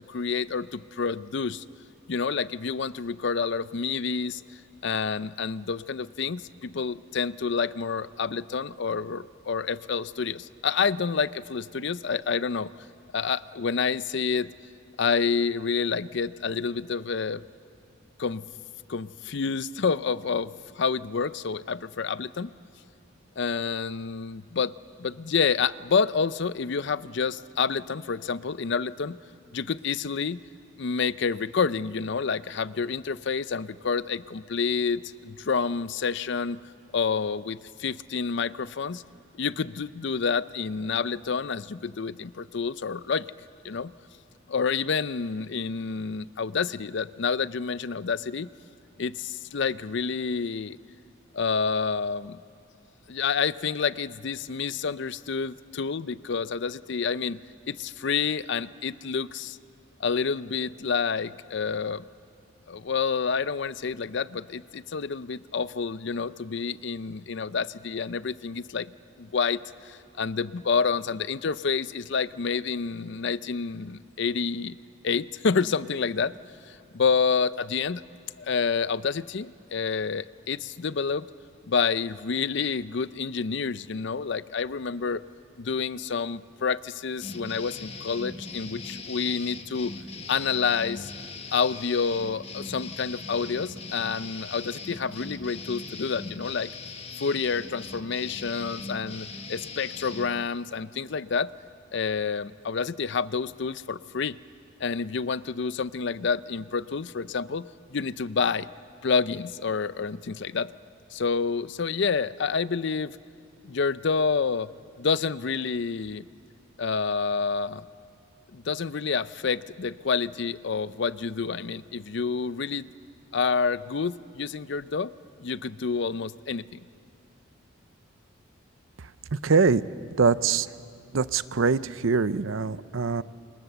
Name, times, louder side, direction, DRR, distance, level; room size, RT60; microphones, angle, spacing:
voice 1, 0.0-1.6 2.1-12.7 13.1-14.5 15.0-17.4 18.2-18.5 18.9-22.5 23.4-24.7 25.0-29.2 29.5-30.4 30.8-36.6 36.9-39.0 39.4-43.3 43.6-43.9 44.5-48.5 49.0-50.8 51.3-52.4 53.1-57.4 57.7-59.6 60.0-62.0 62.7-68.9 69.2-74.8 75.0-76.3 76.7-78.0 78.4-81.3 81.7-85.2 85.6-89.9 90.3-91.1 91.5-96.7 97.2-101.5 101.9-104.4 104.8-107.7 107.9-108.7 109.0-110.7 111.1-113.2 113.6-114.7 115.0-116.2 116.8-117.9 118.5-122.9 123.3-125.1 125.4-126.8, left 5 dB, 60° left, 16 dB, 0.5 m, -28 dB
sound 1, 87.2-100.3, left 3 dB, 30° left, 1.6 m, -40 dB
voice 2, 129.3-129.8 130.2-130.7 131.1-133.2, right 5 dB, 75° right, 15 dB, 0.6 m, -23 dB
27.5 x 27.5 x 7.0 m, 2.6 s
head